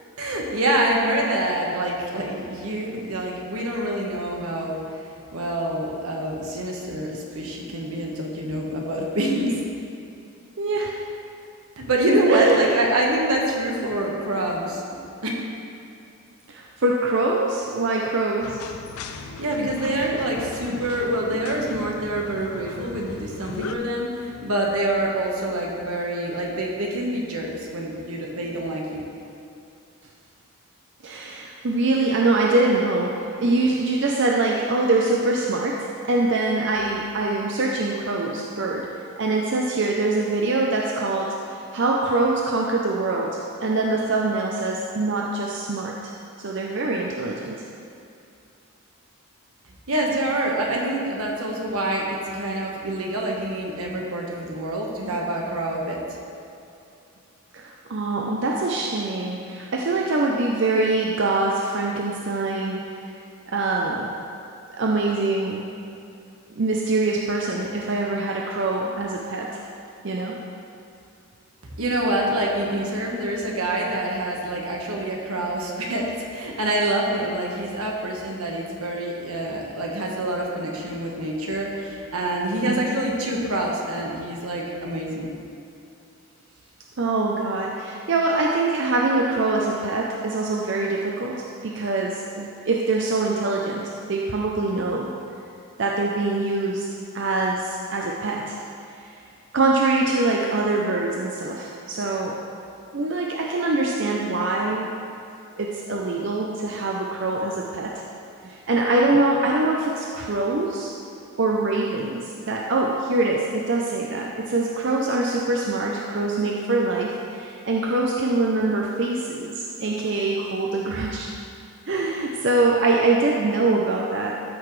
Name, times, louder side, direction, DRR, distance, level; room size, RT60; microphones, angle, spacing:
voice 1, 0.2-9.6 11.8-14.8 15.2-15.3 19.2-29.0 49.9-56.2 71.6-85.3, right 1 dB, 85° right, -1 dB, 1.3 m, -26 dB
voice 2, 10.6-10.9 12.3-12.7 16.5-18.6 19.6-19.9 20.6-20.8 31.0-38.9 39.2-45.9 46.4-47.6 57.5-62.8 63.5-64.1 64.7-65.7 66.5-69.6 70.0-70.4 82.7-82.8 87.0-95.1 95.8-96.8 97.1-98.6 99.5-102.4 102.9-104.9 105.6-107.9 108.4-110.9 111.4-121.3 121.9-124.3, right 2 dB, 55° right, -1 dB, 0.6 m, -24 dB
sound 1, 18.4-23.7, left 4 dB, 85° left, 0.5 m, -38 dB
13.0 x 5.9 x 3.2 m, 2.6 s
head